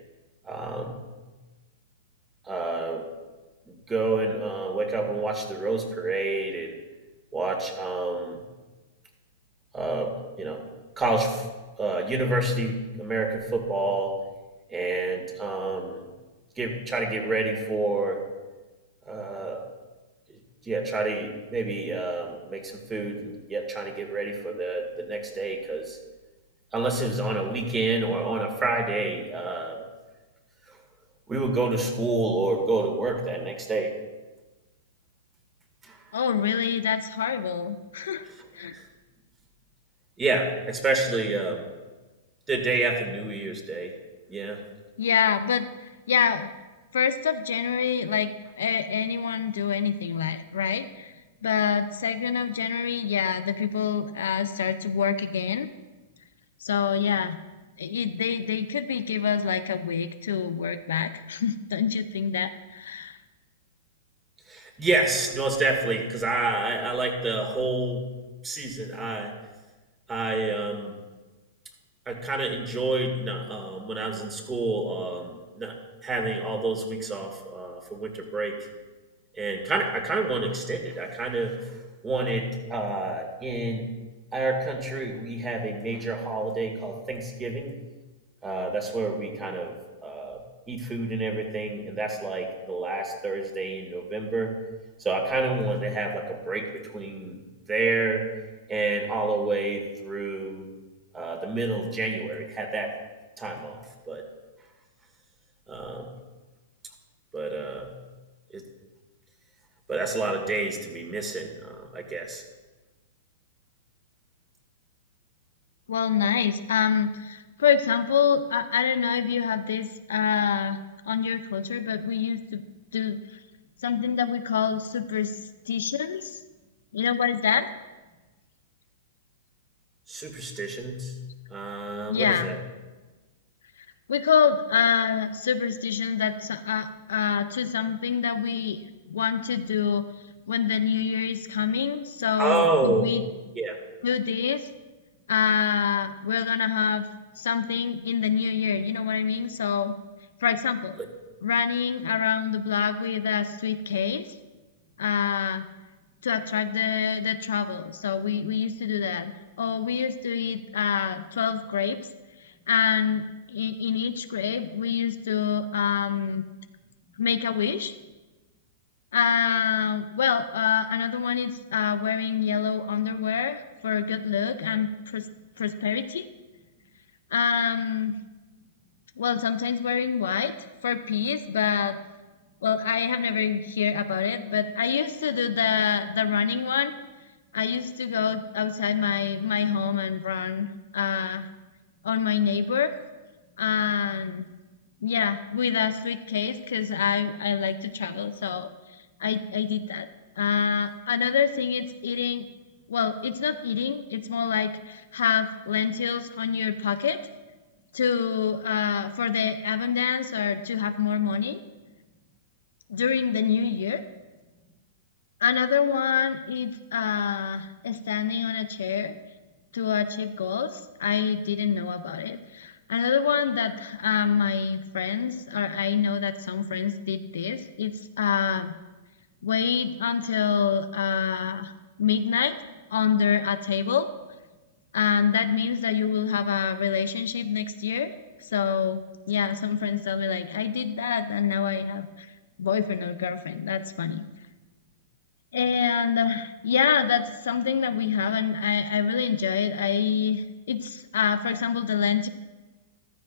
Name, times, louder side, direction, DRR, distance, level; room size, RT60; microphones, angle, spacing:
voice 1, 0.4-1.0 2.4-3.1 3.7-6.8 7.3-8.4 9.7-10.6 11.0-11.5 11.8-14.2 14.7-16.1 16.6-18.3 19.1-19.6 20.3-26.0 26.7-29.8 30.7-30.8 31.3-33.9 35.8-36.0 38.7-38.9 40.2-41.7 42.5-43.9 44.3-44.6 64.5-68.0 68.4-69.3 70.1-71.0 72.1-75.8 76.0-78.6 79.3-83.8 84.3-87.7 88.4-89.7 90.0-90.4 90.7-94.5 95.0-97.4 97.7-98.2 98.7-100.7 101.1-103.0 103.4-104.2 105.7-106.2 107.3-107.9 108.5-108.6 109.9-112.4 130.1-131.1 131.5-132.6 142.4-143.1 143.6-143.8, right 2 dB, 15° right, 3 dB, 2.1 m, -28 dB
voice 2, 36.1-38.2 38.5-38.8 45.0-45.7 46.1-46.5 46.9-48.3 48.6-51.1 51.4-55.7 56.6-57.4 57.8-63.2 115.9-122.6 122.9-123.4 123.8-125.3 125.7-126.3 126.9-127.7 132.1-132.5 134.1-138.8 139.1-140.1 140.5-143.2 144.0-144.6 145.3-147.1 147.4-150.0 150.4-151.0 151.4-154.3 155.0-155.6 156.2-159.3 159.6-162.0 162.7-166.4 167.2-168.0 169.1-175.3 175.6-176.3 177.3-178.1 179.2-180.5 180.8-182.0 182.6-186.9 187.5-190.7 190.9-191.5 192.0-192.9 193.6-194.5 195.0-198.7 199.2-200.1 200.4-202.5 202.9-207.2 207.9-211.6 212.9-214.0 215.4-219.1 219.7-228.8 229.4-231.7 232.0-232.6 232.9-234.1 234.9-238.1 238.4-239.0 239.3-242.3 242.6-244.3 245.5-252.3, left 7 dB, 80° left, 11 dB, 0.6 m, -26 dB
14.0 x 12.5 x 2.6 m, 1.2 s
hypercardioid pair, 125°, 0 cm